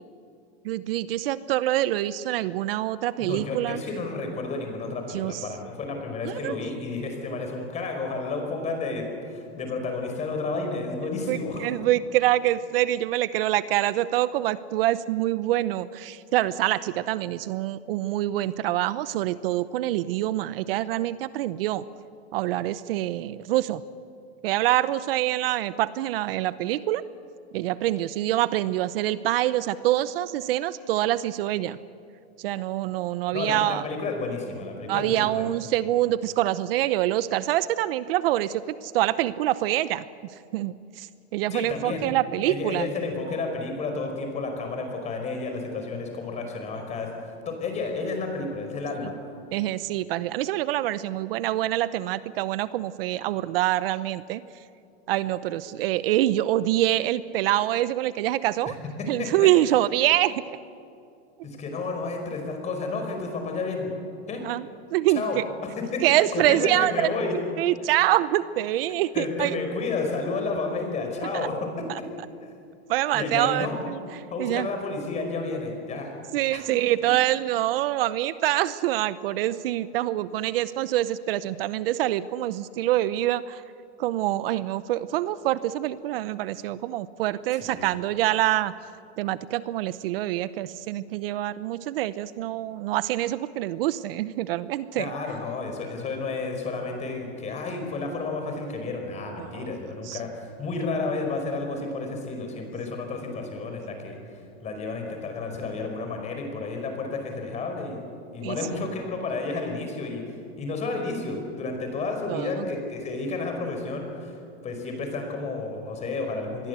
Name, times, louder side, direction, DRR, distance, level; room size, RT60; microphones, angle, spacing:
voice 1, 0.6-3.8 5.1-5.4 6.2-6.5 11.3-21.8 22.3-23.8 24.4-27.0 27.5-31.8 32.4-33.9 34.9-40.0 40.5-42.8 49.5-54.4 55.1-58.7 59.1-60.6 64.4-64.7 64.9-65.4 66.0-67.1 67.6-69.6 71.9-72.0 72.9-74.0 74.4-74.7 76.3-83.6 84.0-88.7 89.2-95.1 99.4-99.7 100.1-100.2 108.4-108.6 112.3-112.7, right 14 dB, 60° right, 15 dB, 0.8 m, -25 dB
voice 2, 3.2-11.7 33.3-35.4 41.5-42.1 42.5-47.1 47.4-49.1 58.6-59.3 61.4-63.9 64.3-64.4 65.1-67.3 69.1-71.9 72.4-72.5 73.1-73.8 74.3-76.1 76.5-76.6 87.6-87.9 95.0-104.2 104.6-108.0 108.3-110.2 110.6-114.4 114.6-116.7, left 3 dB, 20° left, 4 dB, 5.0 m, -31 dB
26.5 x 22.0 x 8.2 m, 2.5 s
supercardioid pair, 160°, 32 cm